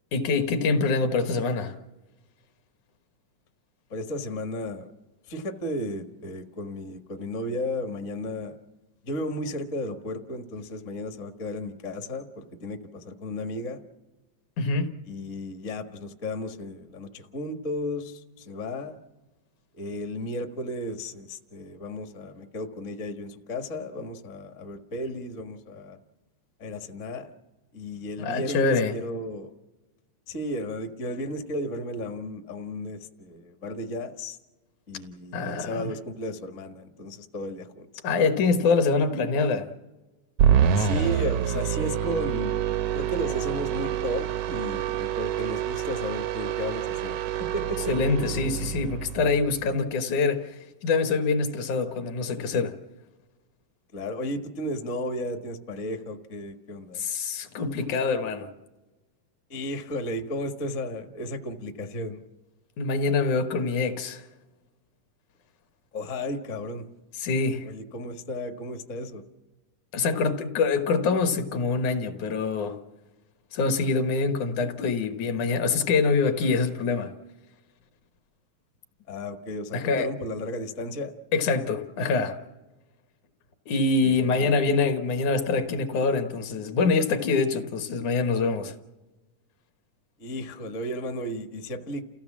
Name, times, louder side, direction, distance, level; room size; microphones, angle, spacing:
voice 1, 0.1-1.8 14.6-14.9 28.2-28.9 35.3-35.9 38.0-39.7 47.9-52.7 57.0-58.5 62.8-64.2 67.2-67.7 69.9-72.8 73.5-77.1 79.7-80.1 81.3-82.4 83.7-88.7, left 4 dB, 65° left, 2.6 m, -25 dB
voice 2, 3.9-4.9 5.3-8.6 9.0-13.8 15.0-19.0 19.8-26.0 26.6-27.3 27.7-29.5 30.3-34.4 34.9-37.9 40.8-42.5 42.9-47.2 47.5-47.9 53.9-57.0 59.5-62.2 65.9-66.8 67.6-69.2 79.1-81.1 84.0-84.6 90.2-92.0, left 1 dB, 40° left, 1.0 m, -34 dB
sound 1, 40.4-49.8, right 9 dB, 80° right, 1.4 m, -27 dB
29.5 x 16.0 x 7.3 m
omnidirectional pair, 4.1 m